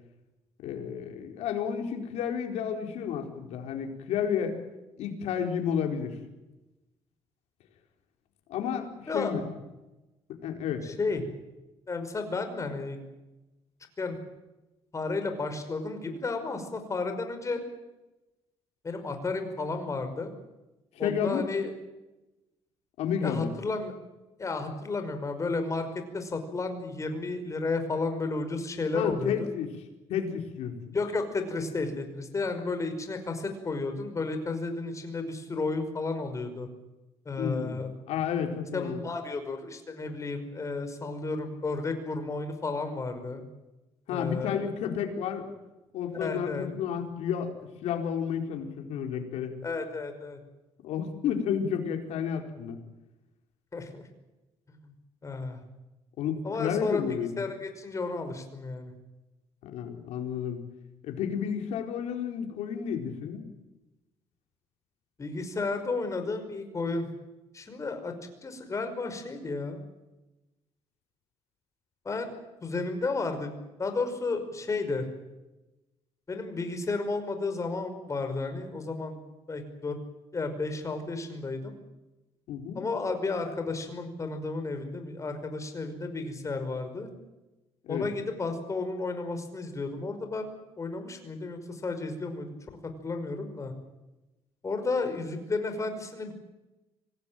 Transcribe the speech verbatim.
Ee, yani onun için klavyeye de alışırım aslında. Hani klavye ilk tercihim olabilir. Ama şey, ya, evet. Şey, yani mesela ben de hani küçükken fareyle başladım gibi de ama aslında fareden önce benim Atari'm falan vardı. Şey Onda hani ya hatırlamıyorum. Ya hatırlamıyorum ya. Böyle markette satılan yirmi liraya falan böyle ucuz şeyler ha, oluyordu. Tetris. Tetris diyorsun. Yok yok Tetris değil. Tetris değil. Yani böyle içine kaset koyuyordun. Böyle kasetin içinde bir sürü oyun falan oluyordu. Ee, Aa, evet. İşte Mario'dur. İşte ne bileyim e, sallıyorum ördek vurma oyunu falan vardı. Ha ee, bir tane köpek var. Ortadan evet, arkasına evet. atlıyor. Silahla olmaya çalışıyorsun ördekleri. Evet evet evet. O çok efsane aslında. Ama sonra bilgisayara geçince ona alıştım yani. Ha, anladım. E peki bilgisayarda oynadığın ilk oyun neydi senin? Bilgisayarda oynadığım ilk oyun. Şimdi açıkçası galiba şeydi ya. Ben kuzenimde vardı. Daha doğrusu şeydi. Benim bilgisayarım olmadığı zaman vardı hani. O zaman belki dört ya beş altı yaşındaydım. Hı hı. Ama bir arkadaşımın tanıdığımın evinde, bir arkadaşın evinde bilgisayar vardı. Ona evet. gidip aslında onun oynamasını izliyordum. Orada ben oynamış mıydım yoksa sadece izliyor muydum çok hatırlamıyorum da. Orada Yüzüklerin Efendisi'nin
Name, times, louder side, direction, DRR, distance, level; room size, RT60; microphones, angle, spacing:
voice 1, 0.6-4.6 5.0-6.2 8.5-9.4 10.4-10.9 20.9-21.4 23.0-23.5 28.9-29.7 30.1-30.9 37.4-37.8 38.1-39.0 44.1-45.5 45.9-47.5 47.8-49.5 50.8-52.8 56.2-57.5 59.6-60.6 61.0-63.4 82.5-82.8 87.8-88.1, left 8 dB, 80° left, 4 dB, 4.5 m, -31 dB
voice 2, 10.8-11.2 11.9-13.0 14.0-14.2 14.9-17.6 18.8-20.3 21.0-21.7 23.2-23.9 24.4-25.9 26.1-29.5 30.9-36.7 37.3-37.9 38.7-43.4 44.1-44.7 46.1-46.7 49.6-50.4 53.7-54.0 54.7-54.9 55.2-55.6 56.4-57.0 57.4-58.9 65.2-67.1 67.5-68.1 68.4-69.8 72.1-72.3 72.6-75.1 76.3-79.2 79.5-80.0 80.3-81.8 82.8-87.1 87.9-92.6 93.0-93.7 94.6-96.3, left 3 dB, 30° left, 7 dB, 5.4 m, -32 dB
25.5 x 18.5 x 9.2 m, 1.0 s
cardioid pair, 105°, 11 cm